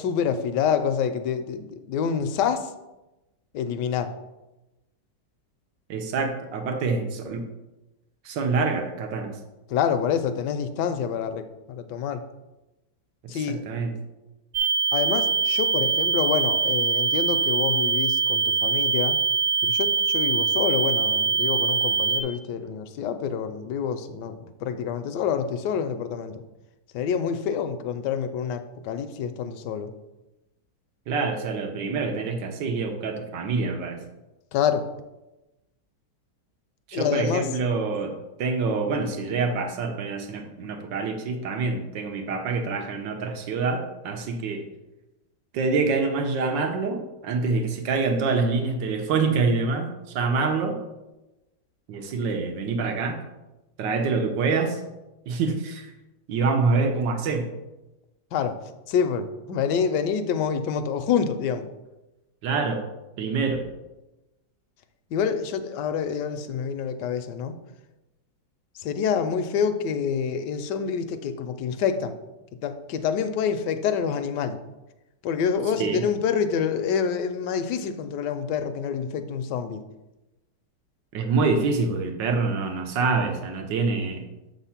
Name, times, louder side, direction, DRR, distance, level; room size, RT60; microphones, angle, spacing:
voice 1, 0.0-2.7 3.5-4.1 9.7-12.2 13.3-13.6 14.9-19.2 19.6-26.4 26.9-29.9 34.5-34.8 36.9-37.5 58.3-58.5 58.9-61.7 65.1-67.5 68.8-72.1 72.6-74.6 75.2-79.8, left 7 dB, 80° left, 9 dB, 1.2 m, -27 dB
voice 2, 5.9-7.5 8.2-9.4 13.3-13.9 31.1-34.0 36.9-38.1 38.4-44.7 45.5-50.8 51.9-53.2 53.8-54.8 55.3-55.9 56.3-57.5 62.4-62.9 63.2-63.6 75.8-76.0 81.1-84.2, right 4 dB, 90° right, 4 dB, 1.5 m, -26 dB
sound 1, 14.5-22.2, right 5 dB, 60° right, 0.6 m, -23 dB
7.3 x 3.7 x 5.7 m, 1.0 s
omnidirectional pair, 1.9 m